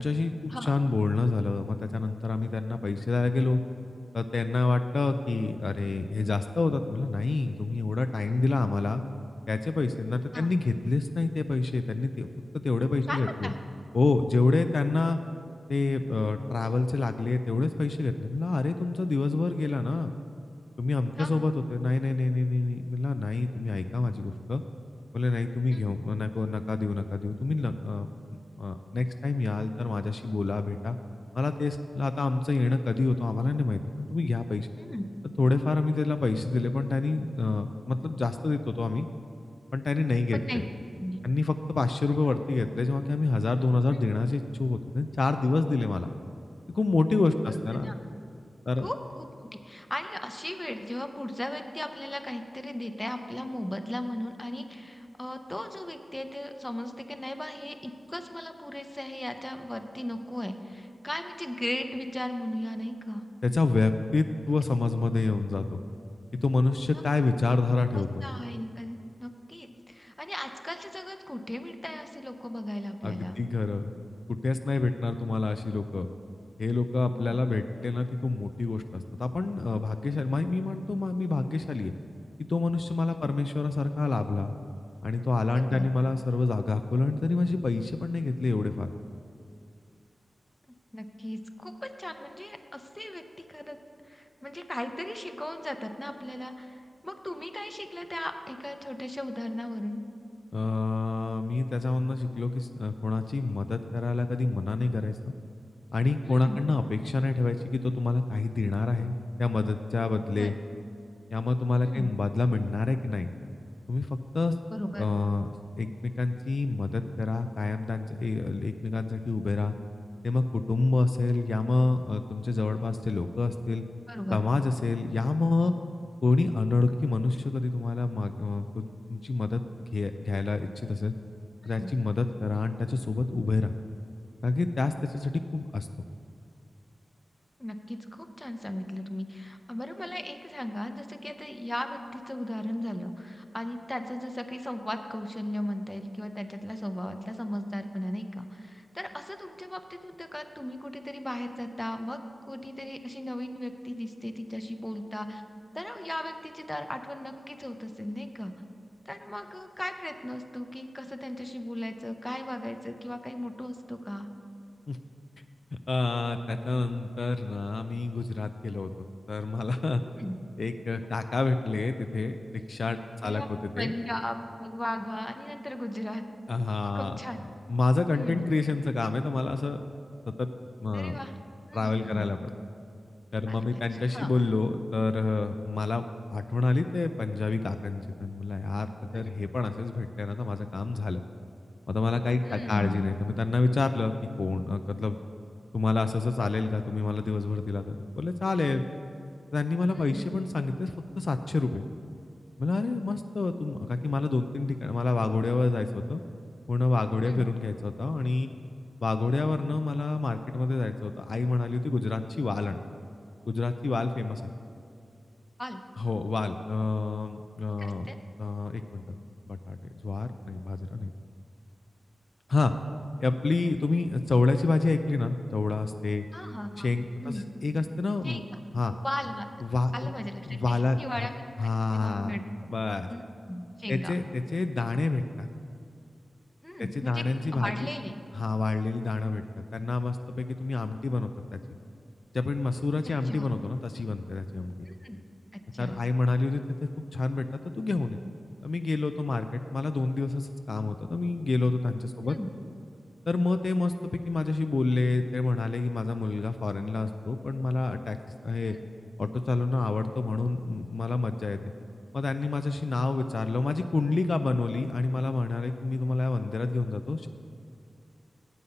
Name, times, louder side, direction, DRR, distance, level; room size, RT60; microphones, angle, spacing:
voice 1, 0.0-3.6 4.1-9.0 9.5-12.3 12.5-13.5 13.9-15.2 15.7-20.1 20.8-24.6 25.1-28.1 28.6-31.0 31.3-34.7 35.4-39.1 39.7-40.6 41.2-46.1 46.7-47.9 48.7-48.9 63.4-65.8 66.3-68.3 73.0-73.9 74.3-76.1 76.6-81.9 82.4-84.5 85.0-88.9 100.5-105.3 105.9-110.5 111.3-113.3 113.9-114.5 115.0-115.5 115.8-119.8 120.2-123.8 124.3-125.7 126.2-129.6 129.9-131.1 131.7-133.7 134.4-135.9 164.9-165.0 165.9-168.9 169.3-170.0 170.6-172.4 172.7-173.9 176.5-177.2 177.7-179.9 180.3-180.5 180.8-181.2 181.7-182.4 183.3-188.9 189.1-191.2 191.9-194.1 194.4-195.2 195.7-198.8 199.5-201.8 202.6-206.2 206.7-208.5 209.0-212.8 213.5-214.5 216.0-218.1 218.4-219.0 219.5-219.8 220.0-221.1 222.5-222.7 223.2-226.3 226.8-228.4 228.7-228.9 229.6-230.1 230.5-231.3 231.6-232.4 232.7-233.1 233.9-235.5 236.8-237.9 238.3-239.4 239.7-241.3 242.3-244.7 245.8-248.2 248.6-252.4 253.3-258.8 259.2-261.6 262.1-267.3, left 3 dB, 70° left, 8 dB, 0.3 m, -28 dB
voice 2, 13.1-13.5 21.2-21.4 25.7-25.8 34.8-35.0 40.3-40.6 41.0-41.2 47.5-47.9 48.8-49.3 49.7-63.2 66.9-67.0 67.9-73.4 77.2-77.3 83.2-83.3 85.4-85.9 90.9-93.8 94.1-100.0 106.2-106.6 110.3-110.5 111.8-112.1 114.7-115.1 124.1-124.4 131.6-131.9 137.6-152.2 152.5-155.4 155.7-158.5 159.1-164.3 170.1-170.4 173.2-173.5 173.8-176.2 176.9-177.4 178.1-178.5 180.9-181.3 181.7-182.3 183.5-183.8 184.1-184.3 189.1-189.4 192.4-193.1 199.9-200.3 207.2-207.5 215.6-215.8 217.8-218.2 226.3-226.9 227.2-227.5 228.2-228.4 229.0-229.5 229.9-231.3 231.6-232.5 233.1-234.1 236.6-237.2 237.5-238.1 243.2-243.5 244.9-245.2 245.7-246.0 252.2-252.5 258.7-258.9, left 1 dB, 15° left, 6 dB, 0.7 m, -37 dB
8.2 x 5.5 x 7.8 m, 2.4 s
wide cardioid pair, 65°, 0 cm